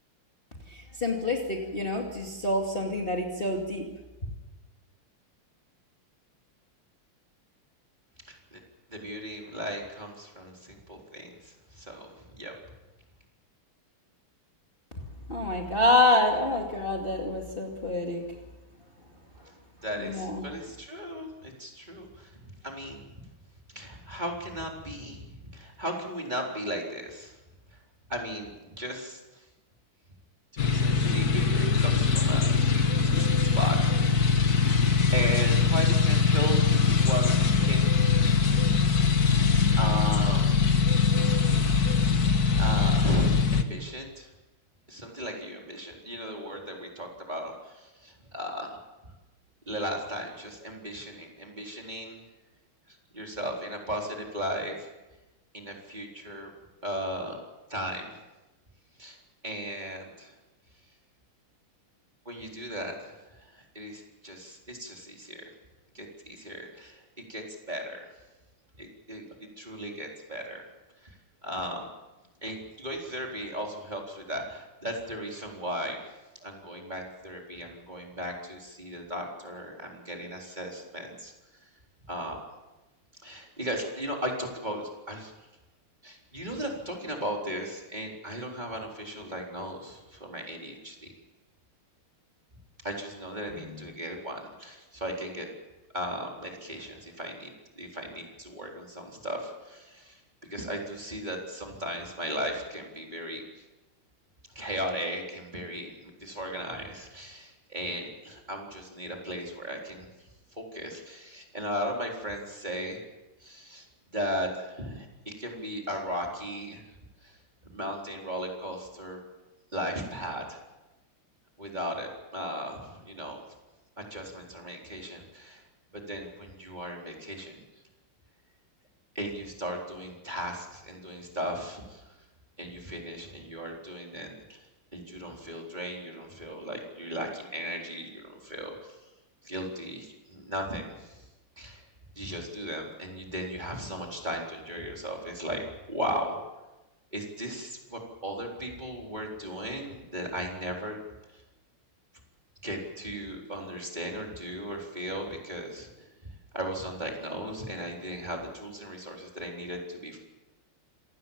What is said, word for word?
simplistic, you know, to solve something that is so deep. The, the beauty in life comes from simple things. So, yep. Oh my god! Oh my god, that was so poetic. That is, Yeah. but it's true. It's true. I mean, how cannot be? How can we not be like this? I mean, just to essentially be coming from a specific spot and try to fulfill what came um, uh, envisioned, something like you envisioned. You know the word that we talked about uh, the last time, just envisioning, envisioning yourself in a positive life in a future uh, time. And when you do that, it is just it's just easier. It gets easier. It gets better. It, it, it truly gets better. Um, and going to therapy also helps with that. That's the reason why I'm going back to therapy. I'm going back to see the doctor. I'm getting assessments. Um, because you know, I talked about I you know that I'm talking about this, and I don't have an official diagnosis for my A D H D. I just know that I need to get one so I can get uh, medications if I need if I need to work on some stuff. Because I do see that sometimes my life can be very chaotic and very disorganized, and I just need a place where I can focus. And a lot of my friends say that it can be a rocky mountain roller coaster life path without it, uh, you know, adjustments or medication. But then when you are in vacation and you start doing tasks and doing stuff and you finish and you are doing it and you don't feel drained, you don't feel like you're lacking energy, you don't feel guilty, nothing. You just do them and you, then you have so much time to enjoy yourself. It's like, wow, is this what other people were doing that I never get to understand or do or feel because I was undiagnosed and I didn't have the tools and resources that I needed to be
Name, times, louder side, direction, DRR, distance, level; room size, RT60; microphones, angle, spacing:
voice 1, 0.7-3.9 15.3-18.2 20.0-20.5 93.6-93.8, left 1 dB, 25° left, 0 dB, 2.6 m, -27 dB
voice 2, 8.3-8.6 8.9-12.5 19.8-23.1 23.7-27.4 28.1-29.4 30.5-38.1 39.5-40.8 41.3-42.1 42.6-44.3 44.9-48.8 49.7-52.2 52.9-54.9 55.5-56.5 56.8-57.4 57.7-58.2 59.0-59.2 59.4-60.3 62.3-65.4 65.9-68.1 68.8-70.7 71.0-71.2 71.4-71.9 72.4-76.0 76.4-81.3 82.1-82.4 83.2-85.3 86.0-91.1 92.8-95.5 95.9-100.2 100.5-103.4 104.5-110.1 110.6-113.0 113.4-115.1 115.4-116.8 117.2-117.4 117.6-119.2 119.7-120.6 121.6-123.4 124.0-125.6 125.9-127.6 129.1-132.0 132.6-134.6 134.9-139.0 139.4-141.2 141.6-141.8 142.2-145.6 145.9-146.4 147.1-151.0 152.6-156.1 156.5-160.2, equal, 20° right, 0 dB, 4.2 m, -36 dB
sound 1, 30.6-43.6, left 5 dB, 45° left, 1.9 m, -22 dB
27.5 x 19.0 x 7.4 m, 1.1 s
omnidirectional pair, 2.4 m